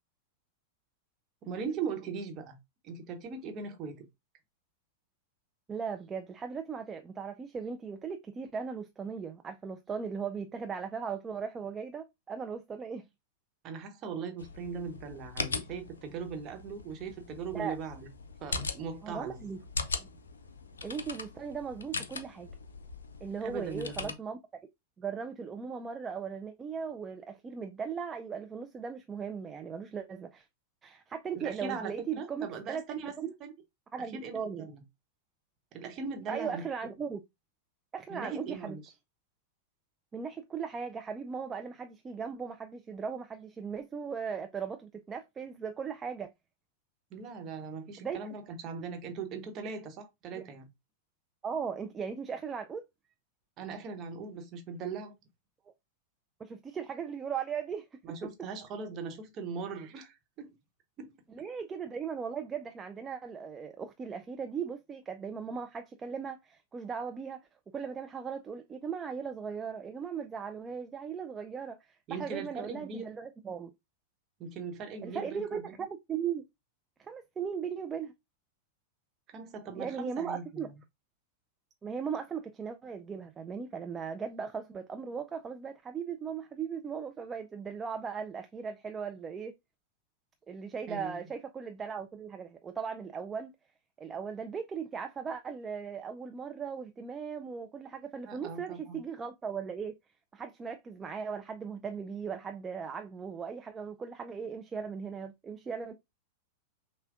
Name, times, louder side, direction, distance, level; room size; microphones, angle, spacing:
voice 1, 1.4-2.6 2.8-4.1 13.6-18.1 18.4-19.4 23.4-24.1 31.3-33.1 33.4-33.5 34.0-34.8 35.7-36.6 38.1-38.9 47.1-50.6 53.6-55.1 58.0-60.5 61.0-61.1 72.1-73.0 74.4-75.8 79.3-80.7 90.9-91.2 98.3-99.0, right 5 dB, 35° right, 1.0 m, -39 dB
voice 2, 5.7-13.1 17.5-17.8 19.0-19.6 20.0-20.1 20.8-22.5 23.2-24.4 25.0-30.5 30.8-33.3 33.9-34.7 36.3-37.2 37.9-38.8 40.1-46.3 48.0-48.3 50.3-50.4 51.4-52.8 56.4-57.9 61.3-67.4 67.7-73.7 75.0-76.4 77.0-78.1 79.8-80.7 81.8-89.5 90.5-93.5 94.0-99.9 100.3-105.9, right 6 dB, 20° right, 0.4 m, -38 dB
sound 1, 14.4-24.1, left 4 dB, 75° left, 0.5 m, -40 dB
5.7 x 2.2 x 2.4 m
figure-of-eight pair, 95°, 0 cm